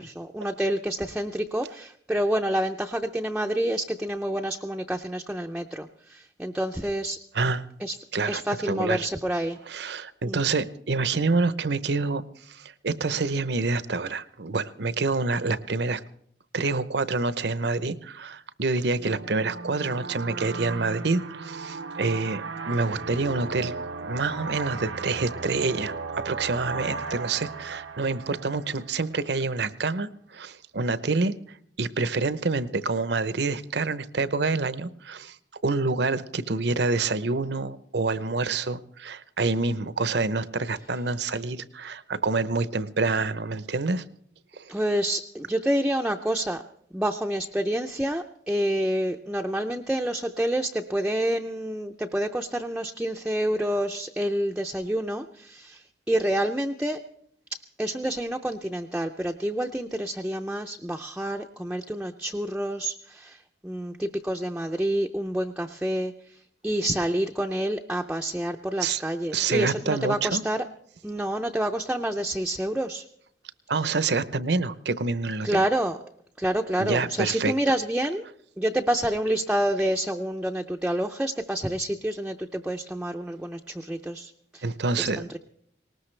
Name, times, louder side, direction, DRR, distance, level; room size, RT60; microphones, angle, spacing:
voice 1, 0.0-7.2 7.8-8.0 8.3-9.6 10.2-10.4 44.7-46.6 46.9-57.0 57.5-66.4 66.6-70.7 71.0-73.0 75.4-76.0 76.4-78.2 78.6-84.7 85.0-85.4, right 1 dB, 5° right, 2 dB, 0.5 m, -28 dB
voice 2, 7.3-7.7 8.1-9.1 9.7-16.0 16.5-31.3 31.8-35.4 35.6-44.0 44.5-44.7 68.8-69.0 69.3-70.4 73.7-75.6 76.8-77.5 84.6-85.2, right 3 dB, 60° right, 14 dB, 0.7 m, -27 dB
sound 1, 18.9-29.3, right 4 dB, 85° right, 0.9 m, -36 dB
19.5 x 19.0 x 3.3 m, 0.68 s
head